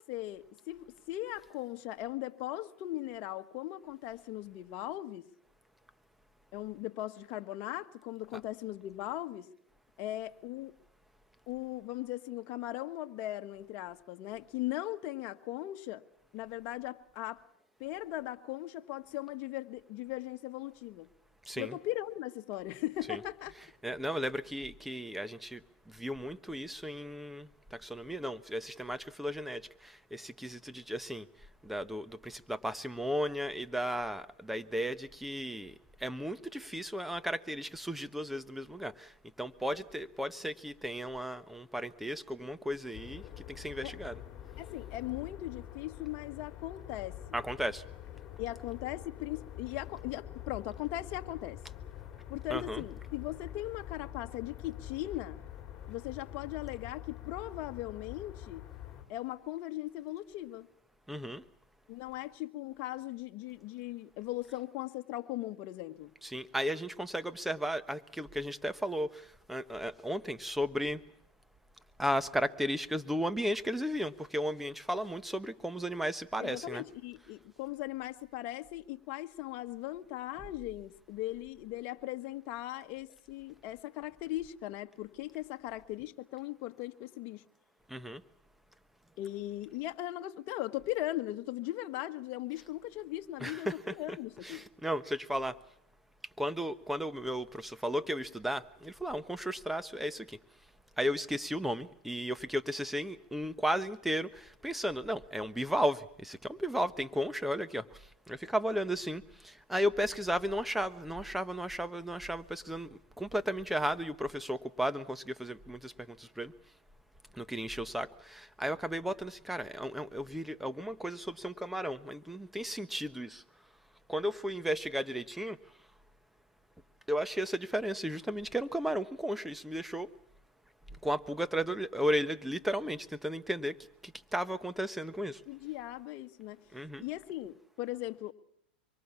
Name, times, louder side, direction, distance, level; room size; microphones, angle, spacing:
voice 1, 0.0-5.3 6.5-9.5 10.0-10.7 11.5-16.0 16.3-17.4 17.8-21.1 21.5-23.5 43.8-43.9 44.6-47.2 48.4-51.6 52.3-55.4 55.9-58.6 59.1-60.7 61.9-66.1 76.4-87.5 89.2-94.7 135.5-136.7 137.0-138.3, left 16 dB, 45° left, 1.5 m, -39 dB
voice 2, 23.8-31.3 31.6-35.7 36.0-44.2 47.3-47.8 52.5-52.8 61.1-61.4 66.2-71.0 72.0-76.8 87.9-88.2 93.4-93.7 94.1-94.2 94.4-95.6 96.4-100.4 101.0-116.5 117.3-123.4 124.1-125.6 127.1-130.1 131.0-133.8 134.0-135.4 136.7-137.0, equal, 5° right, 1.2 m, -35 dB
sound 1, 42.9-59.0, left 11 dB, 30° left, 4.5 m, -46 dB
25.0 x 23.5 x 7.2 m
hypercardioid pair, 115°, 5 cm